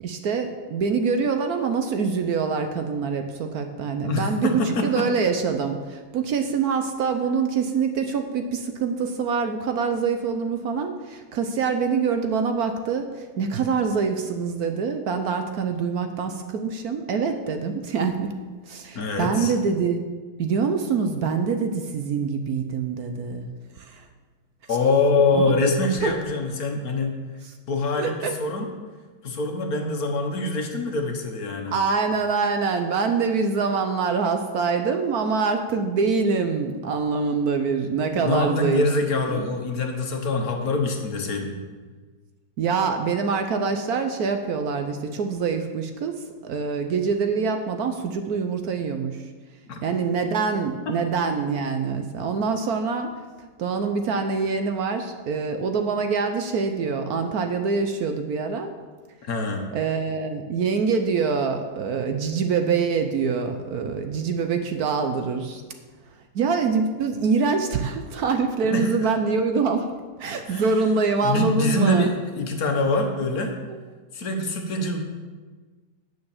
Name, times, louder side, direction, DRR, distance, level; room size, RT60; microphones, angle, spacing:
voice 1, 0.0-18.4 18.6-20.0 20.4-23.5 23.8-24.1 26.0-26.1 28.0-28.3 31.7-38.9 39.2-39.5 42.6-46.2 46.4-49.2 49.8-53.1 53.6-58.7 59.7-65.6 66.3-69.9 70.2-72.1, right 5 dB, 65° right, 6 dB, 1.1 m, -25 dB
voice 2, 4.0-5.1 18.9-19.5 24.7-27.1 27.7-28.7 29.2-31.8 38.2-41.6 49.7-49.8 59.2-59.7 68.6-68.9 70.5-70.6 71.2-73.6 74.1-75.0, left 2 dB, 55° left, 3 dB, 1.6 m, -24 dB
9.4 x 6.3 x 7.2 m, 1.4 s
omnidirectional pair, 1.9 m